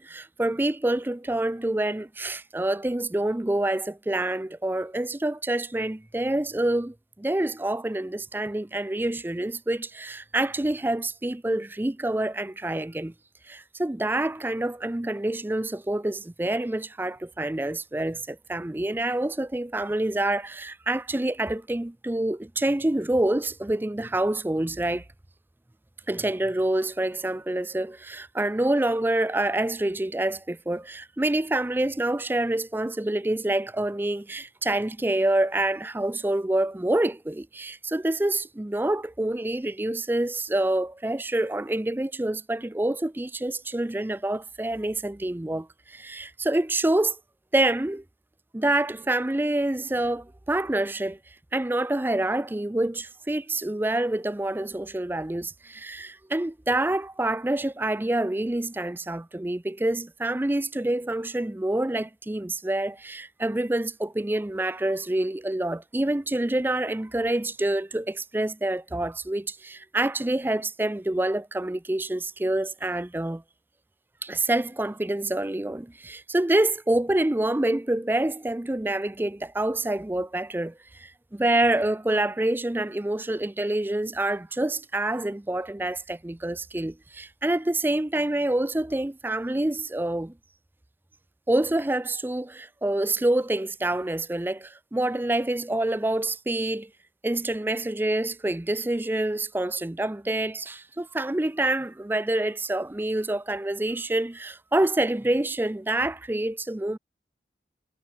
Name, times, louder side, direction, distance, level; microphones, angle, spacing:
voice 1, 0.0-13.1 13.4-25.0 26.1-47.2 47.5-48.0 48.5-51.2 51.5-73.4 74.2-90.3 91.5-96.9 97.2-107.0, right 1 dB, 10° right, 0.4 m, -27 dB
head